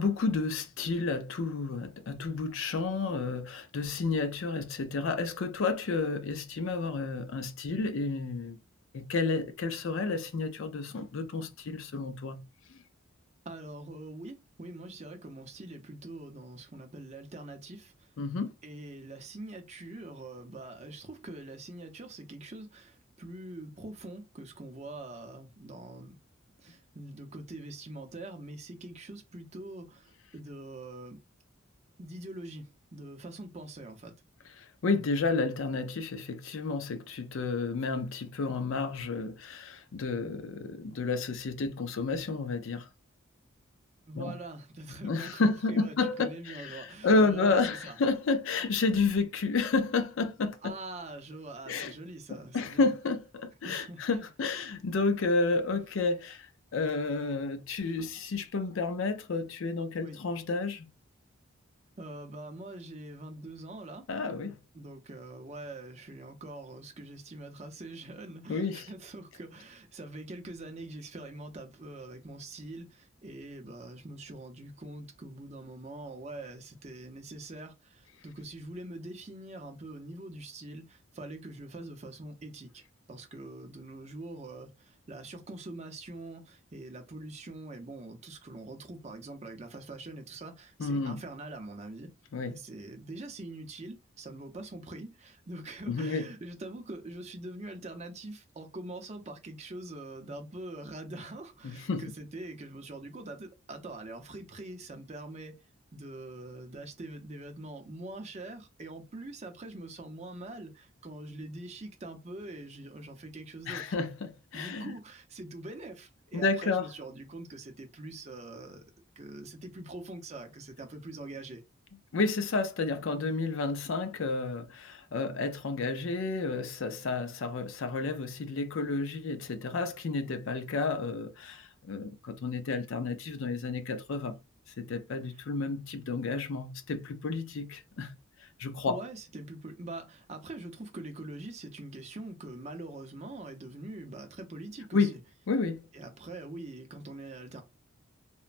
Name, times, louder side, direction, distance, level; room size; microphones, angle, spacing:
voice 1, 0.0-8.6 8.9-12.4 18.2-18.5 34.8-42.9 44.2-44.4 44.9-50.8 51.7-51.9 52.5-56.5 56.7-60.9 64.1-64.6 68.5-68.9 90.8-91.2 92.3-92.6 95.9-96.3 101.6-102.0 113.7-114.9 116.3-116.9 122.1-134.4 134.8-138.1 138.6-139.0 144.9-145.1 145.5-145.8, left 3 dB, 70° left, 0.4 m, -31 dB
voice 2, 13.4-18.1 18.6-26.2 26.6-31.2 32.0-34.1 44.1-48.0 50.6-52.9 53.6-54.3 60.0-60.2 62.0-64.1 64.7-82.8 83.1-92.1 92.5-105.5 105.9-114.0 114.5-118.8 119.2-121.6 135.3-135.4 138.9-145.2 145.9-147.6, right 2 dB, 30° right, 0.5 m, -44 dB
3.0 x 2.1 x 2.4 m
head